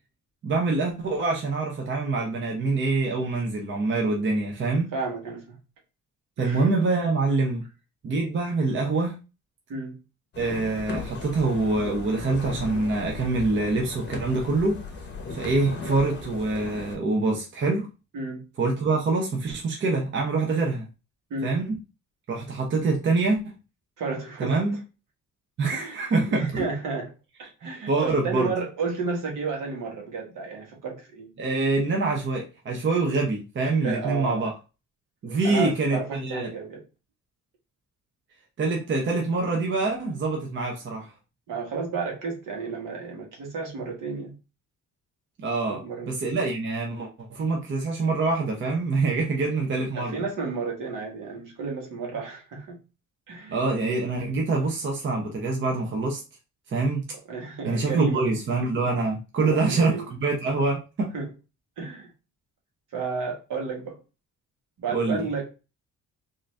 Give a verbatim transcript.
بعمل قهوة عشان أعرف أتعامل مع البني آدمين إيه أول ما أنزل العمال والدنيا، فاهم؟ فاهمك انا فاهم. فالمهم بقى يا معلم، جيت بعمل القهوة. مم. آه، حطيتها و- ودخلت عشان أكمل لبس والكلام ده كله. فإيه فارت و- وباظت حلو. مم. فقلت بقى خلاص مفيش مشكلة أعمل واحدة غيرها، مم. فاهم؟ رحت حطيت التانية. فرط وفزت. تمام. طب فارت تاني برضه. مرة قلت لنفسك ايه بقى تاني مرة بجد، يعني فكرت في ايه؟ آه، إن أنا عشوائي عشوائي وغبي، فاهم لا الاتنين مع اه. بعض. وفي انا كانت بعرف واحد صاحبي كده بجد. تالت تالت مرة دي بقى ظبطت معايا بصراحة. ما خلاص بقى ركزت يعني، لما ما تلسعش مرتين يعني. اه مرة. بس لا يعني المفروض ما تلسعش مرة واحدة، فاهم؟ هي جت من تالت في مرة. ناس من مرتين عادي يعني، مش كل الناس من مرة. اه يعني انا جيت ابص اصلا على البوتاجاز بعد ما خلصت، فاهم؟ يعني شكله كريم. بايظ، فاهم؟ اللي هو انا كل ده عشان اخد كريم. كوباية قهوة. فاقول لك بقى، قول بعتبر لي. لك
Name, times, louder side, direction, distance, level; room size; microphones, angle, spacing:
voice 1, 0.4-4.9 6.4-7.6 8.0-9.1 10.4-14.8 15.3-17.9 18.6-20.9 21.4-21.7 22.3-23.6 24.4-24.7 25.6-26.7 27.6-28.5 31.4-34.5 35.2-36.5 38.6-41.1 45.4-50.2 53.5-56.2 56.7-57.0 57.6-61.1 64.9-65.2, right 3 dB, 35° right, 0.7 m, -25 dB
voice 2, 4.9-5.6 6.4-6.7 9.7-10.0 18.1-18.5 21.3-21.6 24.0-24.6 25.7-27.1 27.4-31.3 33.8-34.5 35.4-36.8 41.5-44.3 45.7-46.1 50.0-52.8 53.3-53.6 57.3-58.2 59.4-60.1 61.1-61.3 61.8-62.1 62.9-64.0 64.8-65.5, right 4 dB, 65° right, 1.4 m, -32 dB
sound 1, 10.3-17.0, left 3 dB, 35° left, 0.8 m, -37 dB
3.8 x 2.5 x 3.2 m
cardioid pair, 155°, 33 cm